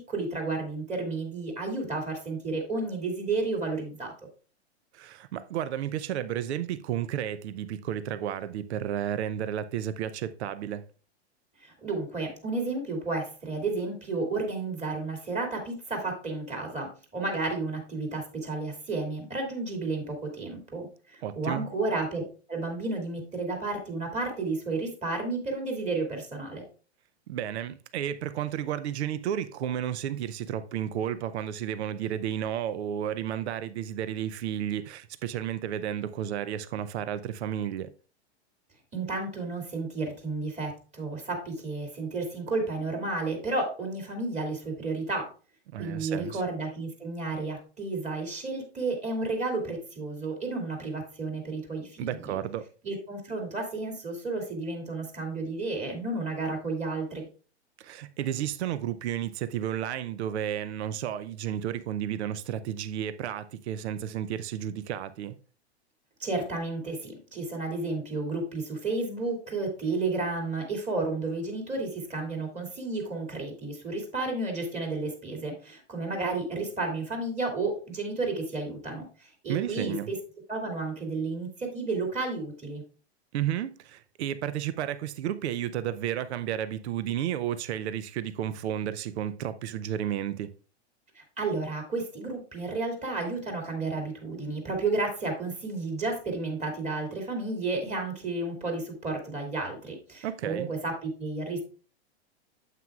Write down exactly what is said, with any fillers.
Piccoli traguardi intermedi aiuta a far sentire ogni desiderio valorizzato. Ma guarda, mi piacerebbero esempi concreti di piccoli traguardi per eh, rendere l'attesa più accettabile. Dunque, un esempio può essere, ad esempio, organizzare una serata pizza fatta in casa o magari un'attività speciale assieme, raggiungibile in poco tempo. O Ottimo. ancora permettere al bambino di mettere da parte una parte dei suoi risparmi per un desiderio personale. Bene, e per quanto riguarda i genitori, come non sentirsi troppo in colpa quando si devono dire dei no o rimandare i desideri dei figli, specialmente vedendo cosa riescono a fare altre famiglie? Intanto non sentirti in difetto, sappi che sentirsi in colpa è normale, però ogni famiglia ha le sue priorità, Eh, ha quindi senso. ricorda che insegnare attesa e scelte è un regalo prezioso e non una privazione per i tuoi figli. D'accordo. Il confronto ha senso solo se diventa uno scambio di idee, non una gara con gli altri. Ed esistono gruppi o iniziative online dove, non so, i genitori condividono strategie pratiche senza sentirsi giudicati? Certamente sì, ci sono ad esempio gruppi su Facebook, Telegram e forum dove i genitori si scambiano consigli concreti su risparmio e gestione delle spese, come magari risparmio in famiglia o genitori che si aiutano. Me E li qui segno. spesso si trovano anche delle iniziative locali utili. Mh-mh. E partecipare a questi gruppi aiuta davvero a cambiare abitudini o c'è il rischio di confondersi con troppi suggerimenti? Allora, questi gruppi in realtà aiutano a cambiare abitudini, proprio grazie a consigli già sperimentati da altre famiglie e anche un po' di supporto dagli altri. Okay. Comunque sappi che il rischio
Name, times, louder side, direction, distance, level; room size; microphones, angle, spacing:
voice 1, 0.0-4.1 11.6-22.2 22.5-26.6 38.9-45.3 45.7-52.4 52.8-57.3 66.2-80.2 80.5-82.8 91.2-101.6, right 3 dB, 20° right, 2.6 m, -32 dB
voice 2, 4.9-10.9 21.2-21.7 27.3-37.9 45.7-46.4 52.0-52.7 57.8-65.4 79.5-80.1 83.3-90.5 100.2-100.7, right 10 dB, 75° right, 0.6 m, -32 dB
9.1 x 7.6 x 2.4 m
hypercardioid pair, 120°, 34 cm